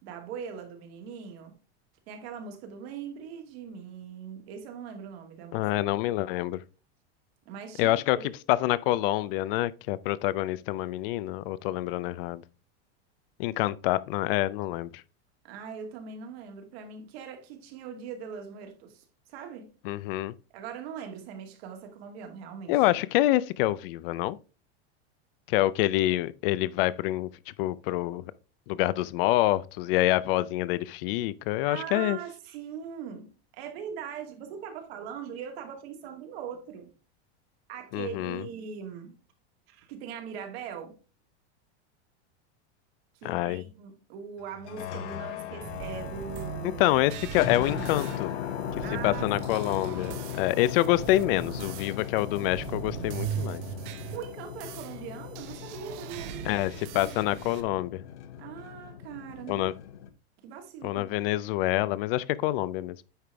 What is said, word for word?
da Abuela, do menininho. Tem aquela música do Lembre de Mim. Esse eu não lembro o nome da Ah, música. não me lembro. Mas Eu acho que é o que tipo, se passa na Colômbia, né? Que a protagonista é uma menina, ou tô lembrando errado? Encantar. Não, é, não lembro. ah, eu também não lembro. Pra mim, que era que tinha o Dia de los Muertos, sabe? Uhum. Agora eu não lembro se é mexicano ou se é colombiano, Eu realmente. acho que é esse que é o Viva, não? Que é o que ele, ele vai pro, in- tipo, pro lugar dos mortos, e aí a vozinha dele fica. Eu acho que é Ah, esse. sim, é verdade. Você estava falando e eu estava pensando em outro. Uhum. Aquele que tem a Mirabel, que Ai. tem o, a música do Não Esqueça, é do... Então, esse que é, é o Encanto, que se passa na Ah, Colômbia. É, esse eu gostei menos. O Viva, que é o do México, eu gostei muito mais. o Encanto é colombiano? Eu não sabia, não. É, se passa na Colômbia. Ah, cara, Ou na, não. Que ou na vacilo. Venezuela, mas acho que é Colômbia mesmo.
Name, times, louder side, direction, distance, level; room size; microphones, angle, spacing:
voice 1, 0.0-1.6 2.1-5.7 7.5-8.3 15.4-19.7 20.5-22.8 31.7-36.9 37.7-39.1 39.7-41.0 43.1-46.8 48.8-49.3 49.6-50.3 54.1-57.3 58.4-59.7 60.4-61.2, right 7 dB, 65° right, 2.2 m, -41 dB
voice 2, 5.5-6.6 7.8-8.2 8.5-12.4 13.4-15.0 19.8-20.3 22.7-24.4 25.5-27.3 27.6-28.2 28.7-32.2 37.9-38.4 43.2-43.6 46.6-48.3 49.0-53.6 56.4-58.0 59.5-59.7 60.8-63.0, left 16 dB, 55° left, 0.5 m, -26 dB
sound 1, 44.5-60.1, left 10 dB, 90° left, 1.0 m, -38 dB
sound 2, 45.6-57.6, right 10 dB, 45° right, 0.9 m, -40 dB
9.0 x 5.0 x 3.4 m
supercardioid pair, 150°, 34 cm